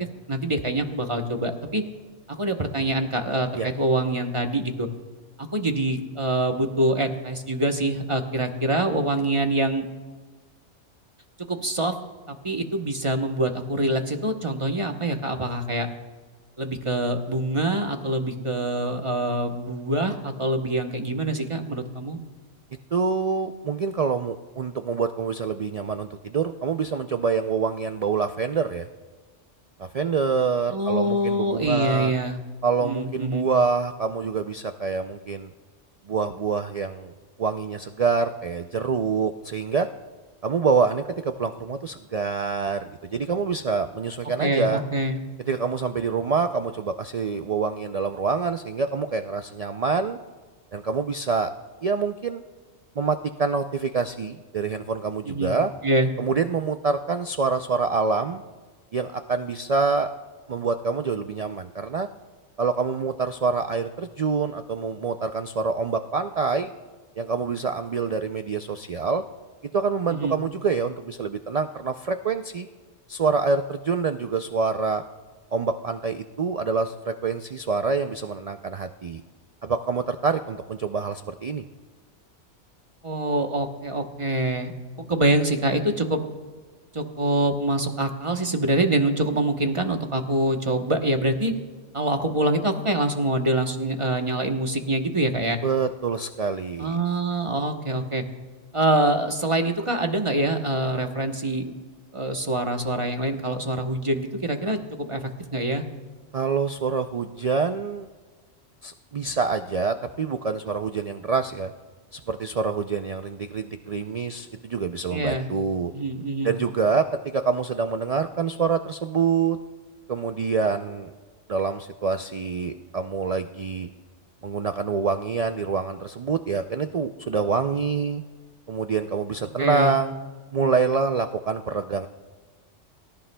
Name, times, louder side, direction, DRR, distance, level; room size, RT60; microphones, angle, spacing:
voice 1, 0.3-1.8 2.3-4.9 5.4-9.8 11.5-11.9 12.3-15.9 16.6-22.2 30.7-32.4 32.8-33.5 44.4-45.2 55.2-55.6 55.8-56.1 70.1-70.4 83.0-86.2 86.9-91.5 91.9-95.6 96.8-98.2 98.7-101.7 102.1-105.8 115.1-115.5 115.9-116.6 129.6-130.0 130.6-130.7, right 1 dB, 30° right, 4 dB, 0.9 m, -25 dB
voice 2, 22.9-28.9 29.8-32.1 32.6-35.5 36.1-37.1 37.4-39.9 40.4-44.8 45.5-50.2 50.7-51.5 51.8-52.4 53.0-55.7 56.2-58.4 58.9-60.1 60.5-62.1 62.6-66.7 67.2-69.2 69.7-72.7 73.1-75.0 75.5-79.2 79.6-81.6 95.6-97.0 106.3-108.1 108.8-111.7 112.1-115.9 116.4-119.6 120.1-121.1 121.5-123.9 124.4-128.2 128.7-130.1 130.5-132.1, right 5 dB, 70° right, 8 dB, 0.3 m, -26 dB
24.0 x 13.5 x 2.2 m, 1.4 s
omnidirectional pair, 1.2 m